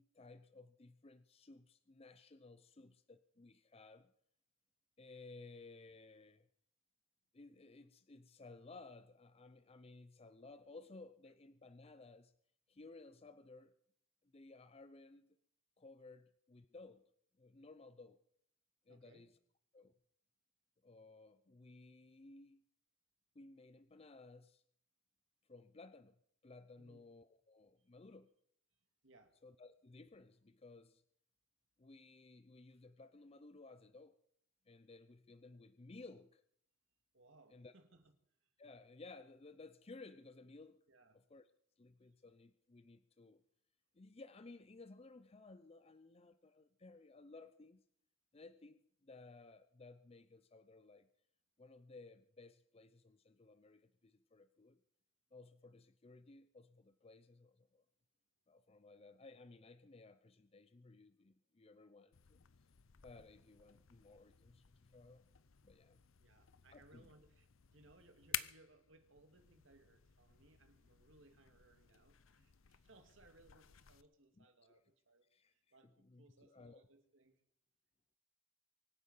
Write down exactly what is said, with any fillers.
types of different soups, national soups that we have. Uh, it, it's it's a lot. I, I mean, I mean, it's a lot. Also, the empanadas here in El Salvador, they aren't covered with dough, normal dough. uh, That Okay. is, uh, we we made empanadas from plátano, Mhm. plátano maduro. Yeah. So that's the difference because we we use the plátano maduro as a dough, and then we fill them with milk, and Wow. that yeah and yeah th- th- that's curious because the milk, Yeah. of course, it's liquid, so need we need to yeah. I mean, in El Salvador we have a, lo- a lot, but a very a lot of things, and I think that that make El Salvador like one of the best places on Central America to visit for the food, also for the security, also for the places, and also for well, from like that. I, I mean, I can make a presentation for you if you, you ever want to, but if you want more reasons to travel, but yeah, Yeah, I, I I really think want to. You know, you, you, you, with all the things that you're telling me, I'm really hungry right now. Also, I really want to travel to the me too, Salvador to try like me too, me pupusas too. and Uh, all these things.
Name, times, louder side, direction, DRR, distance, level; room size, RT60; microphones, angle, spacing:
voice 1, 0.0-4.1 5.0-6.5 7.3-12.3 12.7-13.7 14.3-15.3 15.8-17.0 17.4-18.2 18.9-19.3 19.7-19.9 20.8-22.6 23.3-24.6 25.5-28.3 29.4-31.0 31.8-34.2 34.7-36.4 37.5-37.7 38.6-40.8 41.3-41.4 41.8-43.4 43.9-47.8 48.3-51.1 51.6-54.8 55.3-57.8 58.5-62.4 63.0-65.3 65.6-66.0 66.7-67.1 74.4-74.8 75.3-75.5 76.0-76.8, left 3 dB, 30° left, 12 dB, 0.6 m, -58 dB
voice 2, 18.9-19.4 26.8-27.0 27.8-27.9 28.7-29.4 37.1-38.1 38.4-38.5 40.9-41.2 42.0-42.1 66.2-77.3, right 2 dB, 70° right, 6 dB, 2.3 m, -67 dB
sound 1, 62.1-74.0, left 12 dB, 85° left, 0.7 m, -52 dB
24.5 x 9.9 x 5.6 m, 0.68 s
head